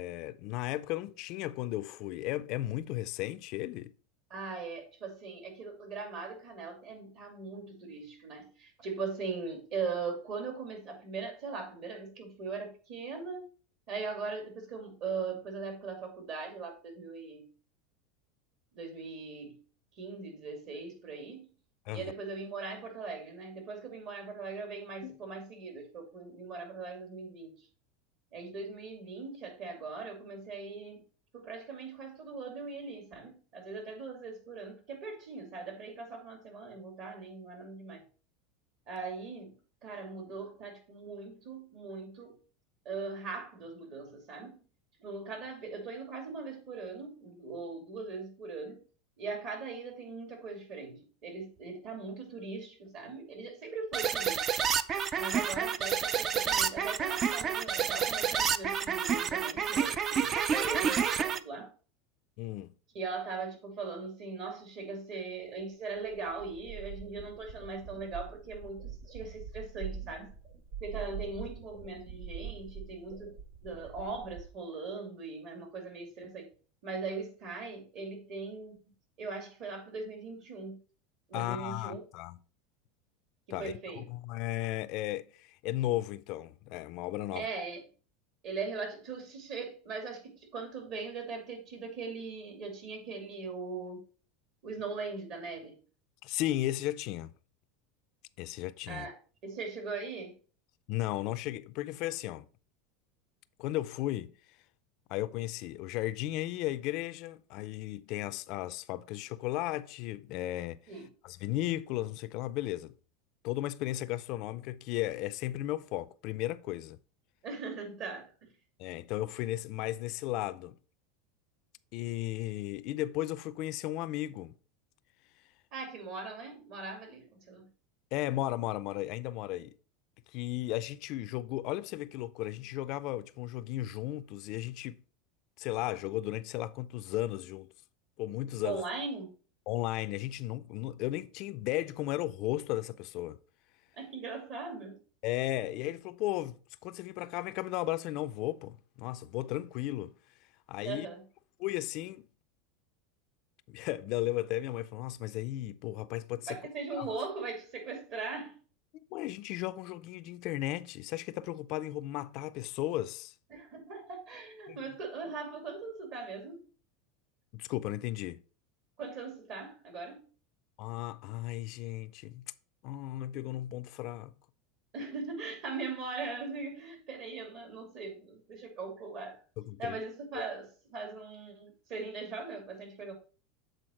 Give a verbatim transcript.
É, na época não tinha quando eu fui. É, é muito recente ele? Ah, é, tipo assim, é que Gramado e Canela é, tá muito turístico, né? Tipo assim, eu- quando eu comecei, a primeira, sei lá, a primeira vez que eu fui eu era pequena, aí agora, depois que eu, ah, depois da época da faculdade, lá para dois mil e dois mil e quinze, dezesseis, por aí, e aí Aham. depois eu vim morar em Porto Alegre, né? Depois que eu vim morar em Porto Alegre, eu venho mais, tipo, mais seguido, tipo, eu fui, vim morar em Porto Alegre em dois mil e vinte. E aí de dois mil e vinte até agora, eu comecei a ir, tipo, praticamente quase todo ano eu ia ali, sabe? Às vezes até duas vezes por ano, porque é pertinho, sabe? Dá pra ir passar o final de semana e voltar, nem não é nada demais. Aí, cara, mudou, tá, tipo, muito, muito ah, rápido as mudanças, sabe? Tipo, cada vez, eu tô indo quase uma vez por ano, ou duas vezes por ano, e a cada ida tem muita coisa diferente. Ele, ele tá muito turístico, sabe? Ele já, sempre foi turístico, mas agora parece que tá, tipo assim, até que tá começando a fazer uns vídeos também. Tem uma influencer lá, Hum. que ela tava, tipo, falando assim, nossa, chega a ser. Antes era legal ir, hoje em dia eu não tô achando mais tão legal porque é muito. Chega a ser estressante, sabe? Porque tá- tem muito movimento de gente, tem muito ah, obras rolando e é uma coisa meio estressante. Mas aí o Sky, ele tem. Eu acho que foi lá pro dois mil e vinte e um. Ah, dois mil e vinte e um tá. que Tá, foi feito. então é, é, é novo, então. É uma obra nova. É, ele é relativo. tu se che- Mas acho que quando tu veio já deve ter tido aquele. Já tinha aquele. O, o Snowland da neve. Sim, esse já tinha. Esse já tinha. Ah, e você chegou aí? Não, não cheguei. Porque foi assim, ó. Quando eu fui, aí eu conheci o jardim aí, a igreja, aí tem as, as fábricas de chocolate, é, Sim. as vinícolas, não sei o que lá, beleza. Toda uma experiência gastronômica que é, é sempre meu foco, primeira coisa. Tá. É, então eu fui nesse- mais nesse lado. E, e depois eu fui conhecer um amigo. Ah, que mora, né? Morava ali, continua. É, mora, mora, mora, ainda mora aí. Que a gente jogou. Olha pra você ver que loucura. A gente jogava, tipo, um joguinho juntos e a gente, sei lá, jogou durante sei lá quantos anos juntos. Pô, muitos anos. Online? Online. A gente não, não- eu nem tinha ideia de como era o rosto dessa pessoa. Ah, que engraçado. É, e aí ele falou, pô, quando você vir pra cá, vem cá me dar um abraço. Eu falei, não, vou, pô. Nossa, vou tranquilo. Aí Aham. fui assim, eu lembro até minha mãe falou, nossa, mas aí, pô, o rapaz pode Vai que seja um sequestrar você. louco, vai te sequestrar. Ué, a gente joga um joguinho de internet. Você acha que ele tá preocupado em rou- matar pessoas? Mas, qu- ô, Rafa, quantos anos tu tá mesmo? Desculpa, não entendi. Quantos anos tu tá agora? Ah, ai, gente. Ah, me pegou num ponto fraco. A memória, assim, peraí, eu não, não sei, deixa eu calcular. Tô com É, trinta. mas isso faz, faz um. Você ainda joga bastante coisa?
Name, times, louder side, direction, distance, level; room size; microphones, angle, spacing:
voice 1, 0.0-3.9 21.9-22.1 25.0-25.2 62.4-62.7 81.3-82.4 83.5-87.5 96.2-97.3 98.4-99.1 100.9-102.5 103.6-104.4 105.1-110.8 111.2-113.0 113.4-117.0 118.8-120.8 121.9-124.5 128.1-129.7 130.3-135.0 135.6-137.7 138.2-138.8 139.7-143.4 145.2-150.2 150.7-151.1 151.6-152.3 153.7-156.6 156.9-157.1 159.1-163.3 164.7-164.8 167.5-168.4 170.8-172.5 172.8-174.3 179.6-180.0 180.3-180.4, left 15 dB, 55° left, 0.4 m, -35 dB
voice 2, 4.3-13.5 13.9-17.4 18.7-19.6 20.0-21.4 21.9-27.7 28.3-31.0 31.3-38.0 38.9-42.4 42.8-44.6 45.0-48.8 49.2-54.7 55.2-61.7 62.9-70.3 70.8-73.3 73.6-76.5 76.8-78.8 79.2-80.8 81.3-82.0 83.5-84.0 87.3-87.8 88.4-94.0 94.6-95.8 98.9-99.1 99.4-100.4 110.9-111.1 117.4-118.5 125.7-127.7 138.6-139.3 144.0-145.0 150.8-151.2 156.5-158.6 163.5-166.7 169.0-170.2 174.9-179.4 179.8-183.1, right 4 dB, 50° right, 2.6 m, -40 dB
sound 1, 53.9-61.4, right 7 dB, 35° right, 0.4 m, -29 dB
sound 2, 65.6-65.7 66.0-74.5, right 7 dB, 80° right, 1.9 m, -44 dB
7.8 x 4.0 x 4.5 m
supercardioid pair, 125°, 0 cm